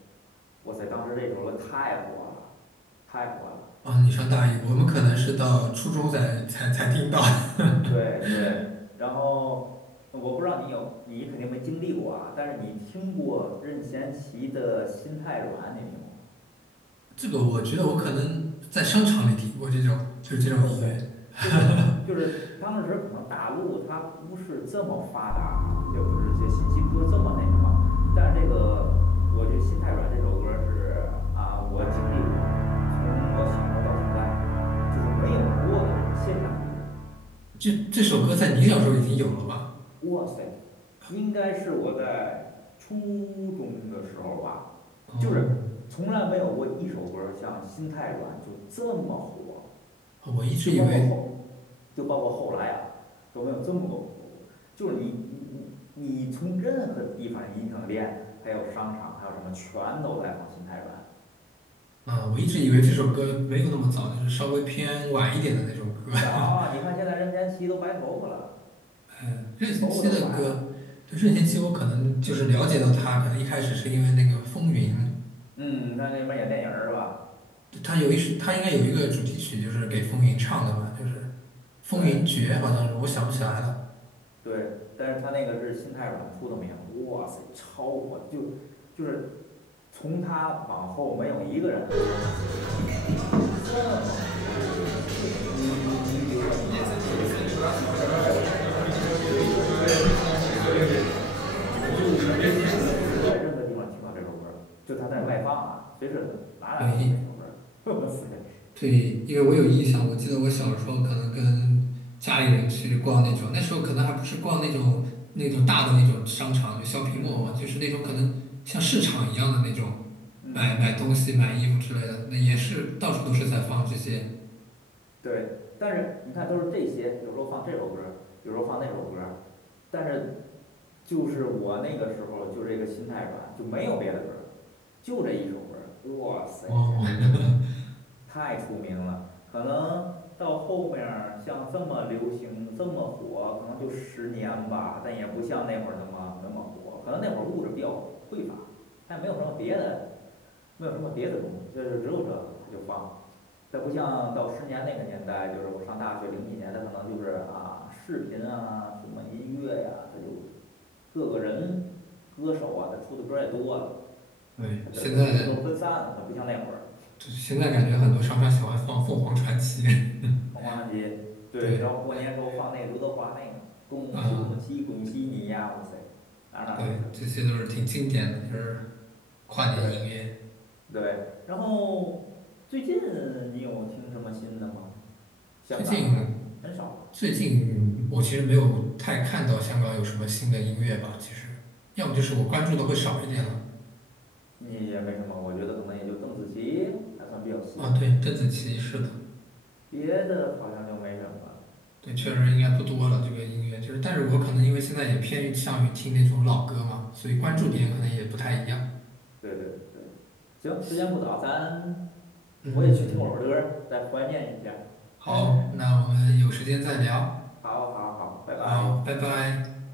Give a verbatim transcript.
哇塞，当时那首歌太火了，太火了。啊，你上大一，我们可能是到初中才才才听到。对对，然后我不知道你有，你肯定没经历过啊，但是你听过任贤齐的《心太软》，你听过吗？这个我觉得我可能在商场里听过这种，就是这种哇塞，音乐。就是就是当时可能大陆它不是这么发达，也不是这信息不是这么那什么，但是这个我觉得《心太软》这首歌是啊，我经历过，从我小时候到现在，就是没有过的这种现象级。这这首歌在你小时候已经有了吧？哇塞，应该是我在初中的时候吧，就是哦，从来没有过一首歌像《心太软》就这么火，我一直就包括以为后，就包括后来啊，都没有这么多火过。就是你你你你从任何地方，音像店，还有商场，还有什么，全都在放《心太软》。啊，我一直以为这首歌没有那么早，就是稍微偏晚一点的那种歌。早，你看现在任贤齐都白头发了，嗯，任贤头发齐都白了。的歌，对任贤齐我可能就是了解到他，可能一开始是因为那个《风云》，嗯，在那边演电影儿是吧？他有一首，他应该有一个主题曲就是给风云唱的吧，就是《风云对。决》，好像是，我想不起来了。对，但是他那个是心太软出的名，哇塞，超火，就就是从他往后没有一个人能像他这么火。你你你比如说你看，我这边还有有一首歌，就你随时可以在任何地方听到这首歌，就他在外放啊，随时哪哪都有这对，首歌，哇塞，对，因为我有印象，我记得我小时候可能跟家里人去逛那种，那时候可能还不是逛那种那种大的那种商场，就 shopping mall 嘛，就是那种可能像市场一样的那种，买买嗯。东西、买衣服之类的，那也是到处都是在放这些。对，但是你看都是这些，有时候放这首歌有时候放那首歌但是就是我那个时候就这个心太软，就没有别的歌就这一首歌哇塞，哦，简直是太出名了。可能到后面像这么流行、这么火，可能就十年吧，但也不像那会儿那么那么火。可能那会儿物质比较匮乏，他也没有什么别的，没有什么别的东西，就是只有这个他就放。它不像到十年那个年代，就是我上大学零几年，它可能就是啊视频啊什么音乐呀、它就各个人歌手啊，他出的歌也多了，对，它现在这东西都分散了，它不像那会儿。就是现在感觉很多商场喜欢放凤凰传奇。凤凰传奇，对，然对，后过年时候放那个刘德华那个恭喜恭啊，喜恭喜你呀，哇塞，哪哪都是。对，这些都是挺经典的，就是跨年音对乐。对，然后最近你有听什么新的吗？香港的最近很少吧？最近我其实没有太看到香港有什么新的音乐吧，其实要么就是我关注的会少一点了。你也没什么，我觉得可能也就邓紫棋还算比较啊，新，对，邓紫棋是的，别的好像就没什么了。对，确实应该不多了这个音乐，就是但是我可能因为现在也偏向于听那种老歌嘛，所以关注点可能也不太一样。对对对，行，时间不早，咱我也去听会儿嗯，歌再怀念一下。好，那我们有时间再聊。好好好，拜拜。好，拜拜。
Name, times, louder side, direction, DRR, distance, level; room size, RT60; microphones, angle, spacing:
voice 1, 0.6-2.5 3.1-3.7 7.9-8.6 9.0-9.6 10.1-16.1 20.6-20.9 21.4-21.6 22.1-22.3 22.6-27.7 28.1-28.9 29.3-32.5 32.9-34.3 34.9-36.8 40.0-40.5 41.1-44.6 45.2-45.4 45.9-49.6 50.6-51.2 52.0-52.9 53.3-54.4 54.8-55.7 56.0-61.0 66.2-68.5 69.8-70.5 75.6-77.2 81.9-82.2 84.4-84.7 85.0-88.5 89.0-89.2 89.9-92.2 93.2-94.6 95.2-97.3 97.7-100.6 101.7-104.5 104.9-107.5 107.8-108.6 117.1-117.4 120.4-121.2 125.2-125.5 125.8-128.1 128.4-129.3 129.9-130.3 131.1-134.4 135.0-137.3 138.3-139.2 139.5-140.0 140.4-148.7 149.1-150.0 150.8-153.1 153.7-160.4 161.1-161.8 162.4-163.9 164.8-166.8 170.5-171.2 171.5-173.6 173.9-176.0 176.5-177.1 179.8-180.0 180.9-181.2 181.5-182.2 182.7-185.0 185.7-186.2 186.6-187.1 194.6-198.0 199.9-201.6 202.2-202.5 207.5-207.8 209.4-210.1 210.6-212.0 212.7-214.8 215.3-215.8 217.6-218.9, left 1 dB, 55° left, -1 dB, 0.9 m, -31 dB
voice 2, 3.8-7.9 8.2-8.6 17.2-21.0 21.3-22.0 22.3-22.4 37.6-39.7 41.0-41.1 45.1-45.6 50.2-51.1 62.1-66.5 69.1-70.6 71.1-75.1 77.7-81.3 81.8-83.7 105.0-105.3 106.8-107.1 108.8-111.8 112.2-115.0 115.3-118.4 118.7-120.0 120.5-124.3 136.7-137.8 164.6-165.5 167.2-170.7 171.6-171.8 174.1-174.5 176.8-178.8 179.5-180.2 185.8-186.3 187.1-191.5 192.0-193.6 197.8-199.2 202.0-208.9 212.6-213.2 215.2-217.3 218.6-219.7, equal, 40° right, -1 dB, 1.0 m, -24 dB
sound 1, 25.3-37.2, left 4 dB, 90° left, 0.4 m, -24 dB
sound 2, 31.8-37.1, right 2 dB, 10° right, 0.9 m, -26 dB
sound 3, 91.9-103.3, right 2 dB, 80° right, 0.8 m, -26 dB
3.3 x 3.2 x 4.6 m, 1.1 s
head